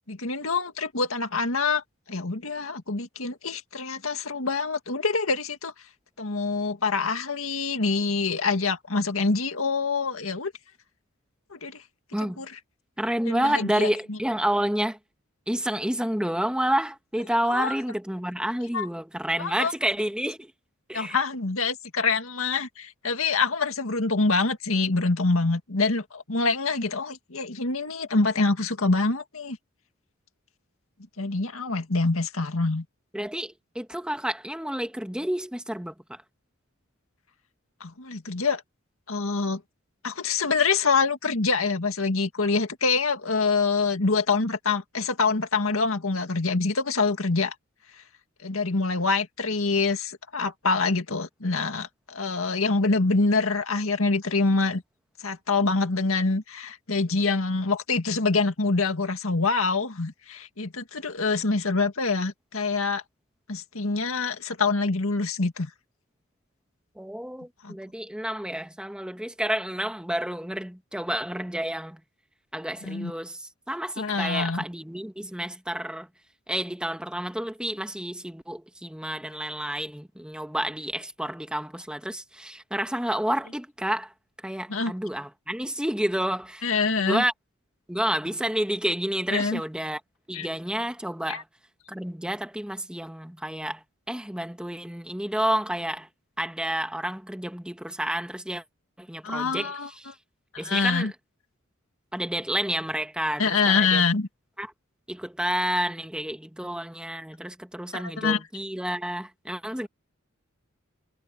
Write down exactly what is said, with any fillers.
Bikinin dong trip buat anak-anak. Ya udah aku bikin. Ih, ternyata seru banget. Udah deh dari situ ketemu para ahli, diajak masuk N G O. Ya udah, udah deh kita Wow, kur. keren Udah banget bahagia dari kayaknya. yang awalnya iseng-iseng doang malah ditawarin ketemu para ahli. Wah, keren banget sih Kak Dini. Yang ada sih keren mah. Tapi aku merasa beruntung banget sih, beruntung banget. Dan mulai ngeh gitu, oh iya ini nih tempat yang aku suka banget nih. Jadinya awet deh sampai sekarang. Berarti itu kakaknya mulai kerja di semester berapa Kak? Aku mulai kerja, eh aku tuh sebenarnya selalu kerja ya pas lagi kuliah itu kayaknya eh, dua tahun pertama, eh setahun pertama doang aku nggak kerja. Abis itu aku selalu kerja dari mulai waitress apalah gitu. Nah, eh, yang bener-bener akhirnya diterima settle banget dengan gaji yang waktu itu sebagai anak muda aku rasa wow. Itu tuh eh, semester berapa ya? Kayak mestinya setahun lagi lulus gitu. Oh, Aku. berarti enam ya sama Lutfi sekarang enam baru nger coba ngerja yang agak Hmm. serius. Sama sih kayak Nah, Kak Dini di semester eh di tahun pertama tuh Lutfi masih sibuk hima dan lain-lain, nyoba diekspor di kampus lah. Terus ngerasa nggak worth it Kak. Kayak eh, aduh apa nih sih gitu. eh, Gua gua nggak bisa nih di kayak gini. Terus eh, ya udah tiganya coba kerja tapi masih yang kayak eh bantuin ini dong kayak ada orang kerja di perusahaan terus dia punya project ah, biasanya kan eh, ada deadline ya mereka eh, terus karena dia eh, ikutan yang kayak gitu awalnya terus keterusan eh. ngejoki lah emang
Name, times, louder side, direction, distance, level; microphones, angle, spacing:
voice 1, 0.1-1.8 2.1-5.7 6.2-10.5 11.5-11.8 12.2-12.5 13.3-14.2 17.5-17.8 18.7-18.9 19.4-19.7 20.9-29.6 31.2-32.8 37.8-38.6 39.1-39.6 40.0-47.5 48.4-54.8 55.2-63.0 63.5-65.7 67.6-67.8 72.8-73.1 74.0-74.6 84.7-84.9 86.6-87.2 89.3-89.6 90.3-90.5 91.3-91.4 99.2-100.1 100.5-101.1 103.4-104.3 107.9-108.4, left 4 dB, 85° left, 2.1 m, -25 dB
voice 2, 13.0-15.0 15.5-20.5 20.9-21.2 33.1-36.2 67.0-72.0 72.5-76.1 76.5-84.1 84.4-86.7 87.0-87.3 87.9-90.0 90.3-91.4 91.9-96.1 96.4-98.6 99.0-100.1 100.6-101.1 102.1-104.1 104.6-104.7 105.1-109.9, right 1 dB, 5° right, 1.6 m, -30 dB
head